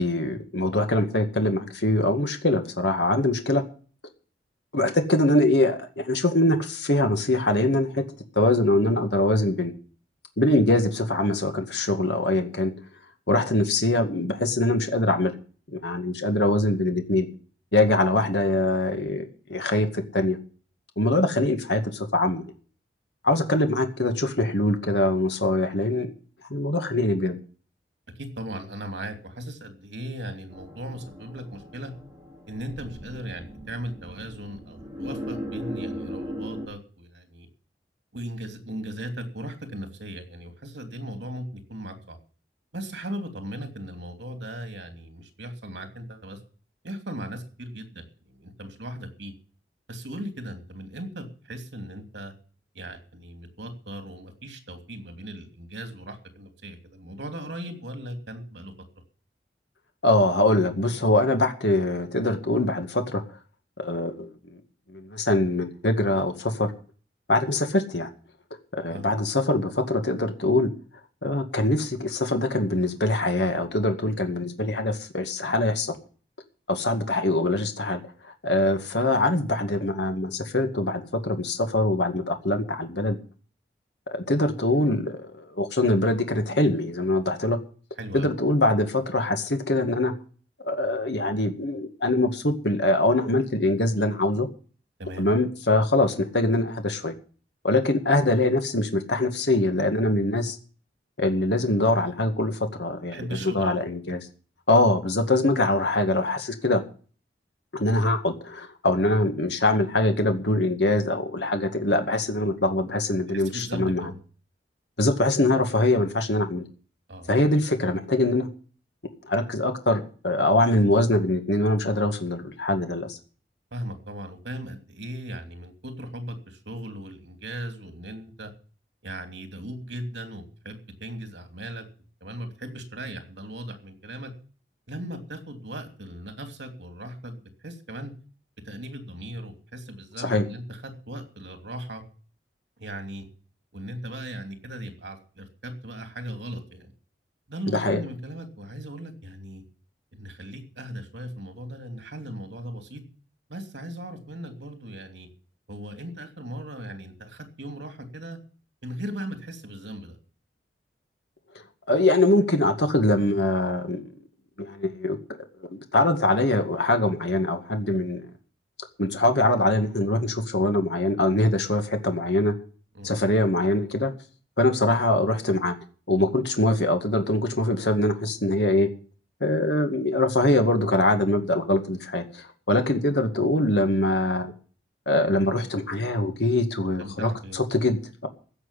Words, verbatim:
موضوع كده محتاج أتكلّم معاك فيه أو مشكلة بصراحة، عندي مشكلة ومحتاج كده إن أنا إيه، يعني أشوف منّك فيها نصيحة، لإن أنا حتّة التوازن أو إن أنا أقدر أوازن بين بين إنجازي بصفة عامة سواء كان في الشغل أو أيًا كان، وراحتي النفسية باحس إن أنا مش قادر أعملها، يعني مش قادر أوازن بين الاتنين، يا آجي على واحدة يا يا خايب في التانية، والموضوع ده خانقني في حياتي بصفة عامة يعني. عاوز أتكلّم معاك كده تشوف لي حلول كده ونصايح، لإن يعني الموضوع خانقني بجد. أكيد طبعًا أنا معاك، وحاسس قد إيه يعني الموضوع مسبب لك مشكلة، إن أنت مش قادر يعني تعمل توازن أو توفّق بين يعني رغباتك ويعني وإنجاز إنجازاتك وراحتك النفسية يعني، وحاسس قد إيه الموضوع ممكن يكون معاك صعب. بس حابب أطمنك إن الموضوع ده يعني مش بيحصل معاك أنت بس، بيحصل مع ناس كتير جدًا، يعني أنت مش لوحدك فيه. بس قُل لي كده، أنت من إمتى بتحس إن أنت يعني متوتر وما فيش توفيق ما بين الإنجاز وراحتك النفسية كده؟ الموضوع ده قريب والّا كان بقى له فترة؟ آه، هاقول لك، بُص هو أنا بعد تقدر تقول بعد فترة آآ، من مثلًا من هجرة أو سفر، بعد ما سافرت يعني، آآ، آه، بعد السفر بفترة تقدر تقول آآ، كان نفسي السفر ده كان بالنسبة لي حياة، أو تقدر تقول كان بالنسبة لي هدف استحالة يحصل، أو صعب تحقيقه بلاش استحالة. آآ، فعارف بعد ما ما سافرت وبعد فترة من السفر وبعد ما اتأقلمت على البلد، آه، تقدر تقول آه، وخصوصًا إن البلد دي كانت حلمي زي ما أنا وضحت لك، حلو تقدر أوي. تقول بعد فترة حسيت كده إن أنا آآ يعني م أنا مبسوط بال أو أنا عملت الإنجاز اللي أنا عاوزه تمام. تمام، فخلاص محتاج إن أنا أهدى شوية، ولكن أهدى ألاقي نفسي مش مرتاح نفسيًا، لإن أنا من الناس اللي لازم ندوّر على حاجة كل فترة، يعني بتحب لازم أدوّر الشغل على أصلًا. إنجاز. آه بالضبط، لازم أجري على ورا حاجة، لو حاسس كده إن أنا هاقعد أو إن أنا مش هاعمل حاجة كده بدون إنجاز أو الحاجة ت لأ، باحس إن أنا متلخبط، باحس إن الدنيا تحس مش بالذنب تمام معايا. كمان. بالضبط، باحس إن هي رفاهية ما ينفعش إن أنا أعملها، آه. فهي دي الفكرة، محتاج إن أنا أركّز أكتر آآ أو أعمل موازنة بين الاتنين وأنا مش قادر أوصل للحل ده للأسف. فاهمك طبعًا، وفاهم قد إيه يعني من كتر حُبّك في الشغل والإنجاز وإن أنت يعني دؤوب جدًا وبتحب تنجز أعمالك وكمان ما بتحبش تريّح، ده الواضح من كلامك. لمّا بتاخد وقت لنَفْسك ولراحتك بتحس كمان بتأنيب الضمير وبتحس بالذنب صحيح، إن أنت خدت وقت للراحة يعني، وإن أنت بقى يعني كده يبقى ارتكبت بقى حاجة غلط يعني. ده اللي ده واصلني حقيقة. من كلامك، وعايز أقول لك يعني إن خلّيك أهدى شوية في الموضوع ده، لإن حل الموضوع ده بسيط. بس عايز أعرف منّك برضه يعني هو إمتى آخر مرّة يعني أنت أخدت يوم راحة كده من غير بقى ما تحس بالذنب ده؟ آه، يعني ممكن أعتقد لمّا يعني ك اتعرضت عليّا حاجة معيّنة أو حد من من صحابي عرض عليّا إن إحنا نروح نشوف شغلانة معيّنة أو نهدى شوية في حتّة معيّنة، إمم. سفرية معيّنة كده، فأنا بصراحة رُحت معاه وما كنتش موافق أو تقدر تقول ما كنتش موافق بسبب إن أنا حاسس إن هي إيه، آآ رفاهية برضه كالعادة المبدأ الغلط اللي في حياتي، ولكن تقدر تقول لمّا آآ لمّا رُحت معاه وجيت استمتعت وخرجت يعني. اتبسطت جدًا.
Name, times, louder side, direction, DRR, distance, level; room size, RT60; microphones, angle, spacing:
voice 1, 0.0-3.6 4.7-8.0 8.4-9.7 10.4-12.7 13.3-15.3 15.7-17.3 17.7-20.4 21.0-22.4 23.2-26.1 26.5-27.4 60.0-63.2 63.8-64.6 64.9-66.7 67.3-68.1 68.8-70.7 71.2-75.9 76.7-78.0 78.4-83.2 84.1-87.6 88.1-90.1 90.6-94.5 95.2-97.1 97.6-100.6 101.2-104.2 104.7-106.8 107.7-114.1 115.0-116.6 117.3-118.5 119.2-123.2 140.2-140.5 147.7-148.0 161.9-164.0 164.6-165.2 165.7-168.3 169.0-172.5 173.0-174.1 174.6-175.7 176.1-178.9 179.4-184.5 185.1-188.3, left 2 dB, 70° left, 6 dB, 2.1 m, -23 dB
voice 2, 28.1-31.9 32.5-37.5 38.1-42.2 42.7-46.4 46.8-49.3 49.9-52.3 52.7-58.7 68.8-69.0 88.0-88.3 95.0-95.3 103.1-103.9 113.3-114.2 117.1-117.3 123.7-128.5 129.0-131.9 132.2-134.3 134.9-138.1 138.6-142.0 142.8-143.3 143.7-146.9 147.5-149.6 150.1-153.0 153.5-155.3 155.7-158.4 158.8-160.2 172.9-173.1 187.0-187.6, right 1 dB, 75° right, 6 dB, 3.0 m, -38 dB
sound 1, 30.5-36.7, equal, 20° right, 3.2 m, -38 dB
16.0 x 6.4 x 10.0 m, 0.40 s
head